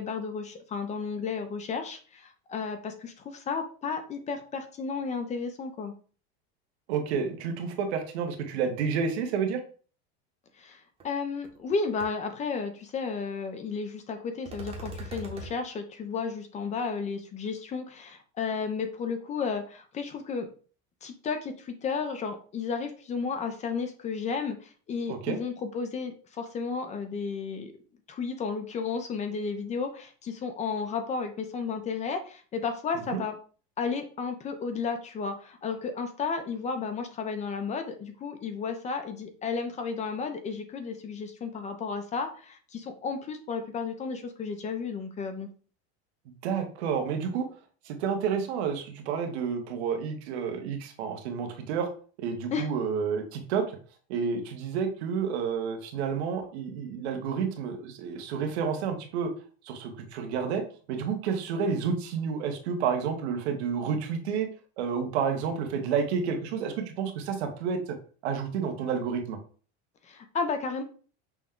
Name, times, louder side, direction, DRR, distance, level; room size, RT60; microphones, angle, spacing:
voice 1, 0.0-5.9 10.6-20.5 21.0-27.7 28.1-33.4 33.8-45.5 52.5-52.7 70.0-70.8, left 5 dB, 20° left, 7 dB, 0.5 m, -33 dB
voice 2, 6.9-9.6 25.1-25.4 33.1-33.2 46.4-47.5 47.8-51.9 52.2-53.7 54.1-59.3 59.6-60.6 60.9-64.5 64.8-68.0 68.2-69.4, right 6 dB, 85° right, 5 dB, 1.1 m, -30 dB
sound 1, 11.0-11.1 11.4-11.7 12.0-12.1 14.5-15.5, right 2 dB, 20° right, 0.9 m, -40 dB
6.0 x 2.2 x 3.7 m, 0.40 s
supercardioid pair, 150°, 32 cm